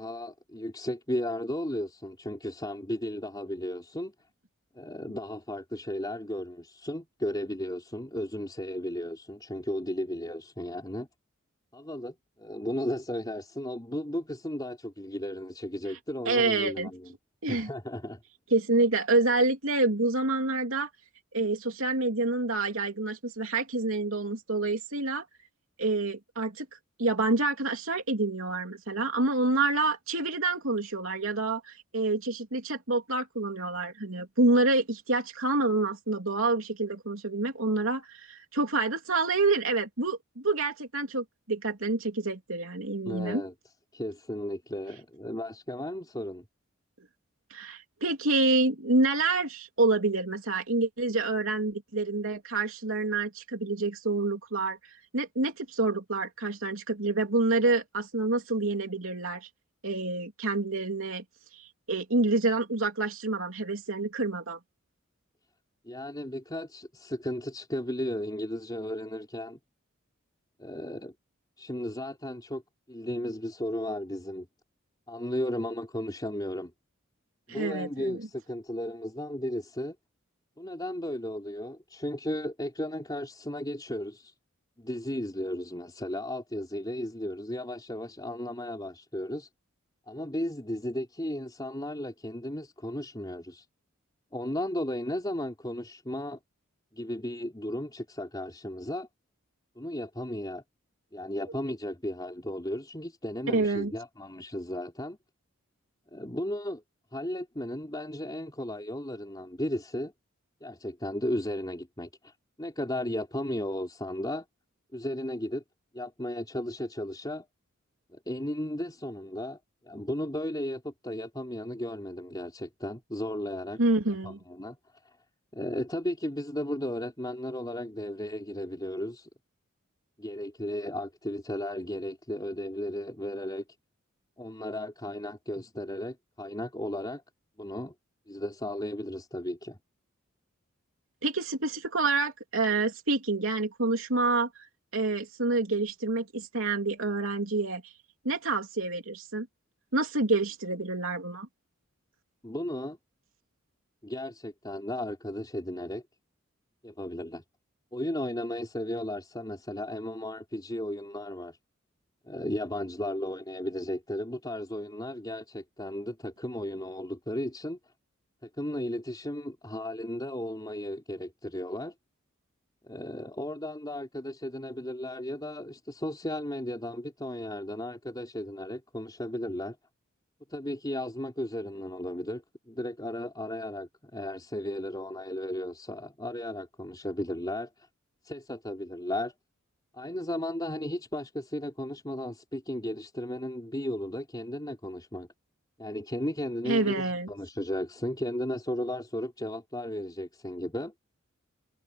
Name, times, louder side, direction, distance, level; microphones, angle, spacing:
voice 1, 0.0-4.1 4.7-11.1 11.7-17.1 17.5-18.2 43.0-43.5 43.9-46.5 65.8-69.6 70.6-71.1 71.6-72.6 72.9-74.5 75.1-76.7 77.5-80.0 80.6-84.3 84.8-89.5 90.1-93.7 94.3-96.4 96.9-99.1 99.8-100.6 101.1-105.2 106.1-106.8 107.1-110.1 110.6-114.5 114.9-115.6 115.9-117.5 118.1-119.6 119.8-123.8 124.1-124.8 125.0-125.2 125.5-129.3 130.2-133.6 134.4-137.2 137.6-137.9 138.3-139.8 152.4-153.0 154.0-156.0 156.8-157.4 157.9-161.6 162.2-167.8 168.4-171.9 172.8-179.8 180.5-187.9 188.2-189.3 189.9-195.3 195.8-200.9, left 1 dB, 20° left, 3.7 m, -35 dB
voice 2, 16.2-16.9 17.4-17.7 18.5-20.9 21.3-25.2 25.8-26.7 27.0-43.4 47.5-59.5 59.8-61.2 61.5-64.6 77.5-78.2 103.5-103.9 123.8-124.4 141.2-144.7 144.9-147.9 148.2-149.5 149.9-151.5 196.6-197.3, right 3 dB, 75° right, 3.1 m, -27 dB
head